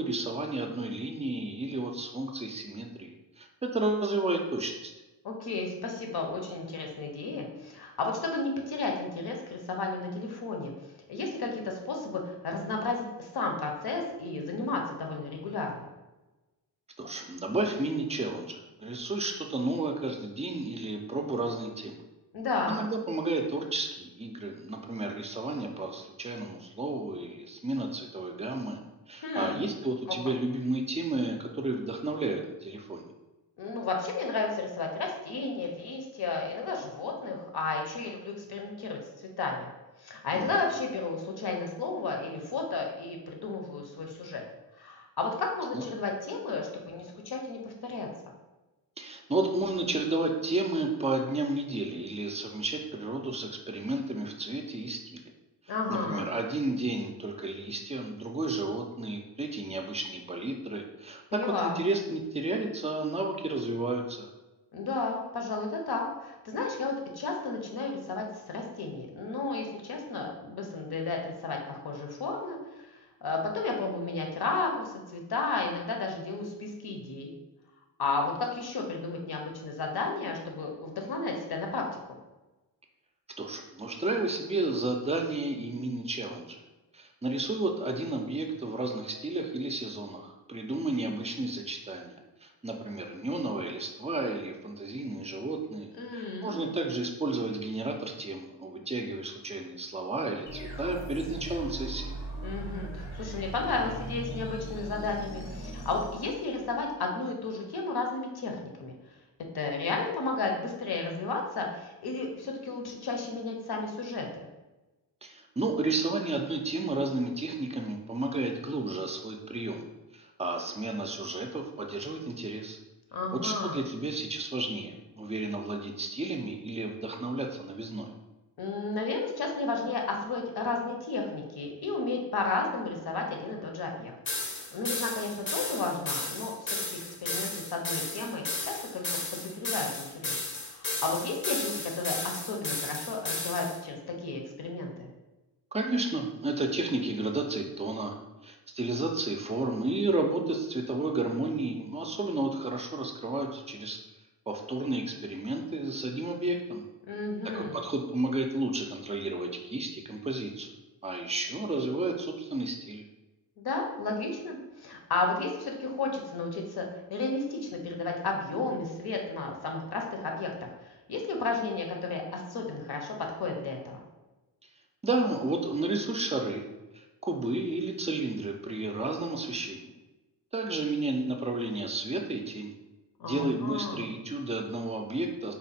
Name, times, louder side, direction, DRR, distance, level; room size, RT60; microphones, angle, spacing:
voice 1, 0.0-4.9 17.0-22.0 22.7-28.8 29.1-33.1 40.3-40.5 45.7-45.8 49.0-55.2 55.9-64.3 83.4-86.6 86.9-102.2 115.2-119.9 120.1-122.8 123.4-128.1 145.7-148.1 148.4-154.0 154.5-156.8 157.5-160.8 161.0-163.0 175.0-176.6 176.9-179.9 180.5-182.8 183.2-185.5, right 2 dB, 15° right, 3 dB, 0.4 m, -32 dB
voice 2, 5.2-10.7 11.1-15.9 22.3-22.8 29.2-29.6 33.6-39.0 39.4-39.7 40.0-44.4 44.8-48.1 55.7-56.3 61.3-61.8 64.7-72.9 73.2-77.3 78.0-81.8 96.0-96.7 102.4-108.9 109.5-114.5 123.1-123.8 128.6-134.1 134.5-140.3 140.7-145.1 157.1-157.8 163.6-170.5 170.8-174.0 183.2-184.1, left 3 dB, 65° left, 2 dB, 0.8 m, -33 dB
sound 1, 100.5-106.9, right 1 dB, 80° left, 1.2 m, -39 dB
sound 2, 134.3-143.8, left 2 dB, 30° left, 0.6 m, -34 dB
4.1 x 2.1 x 4.1 m, 1.1 s
wide cardioid pair, 110°, 42 cm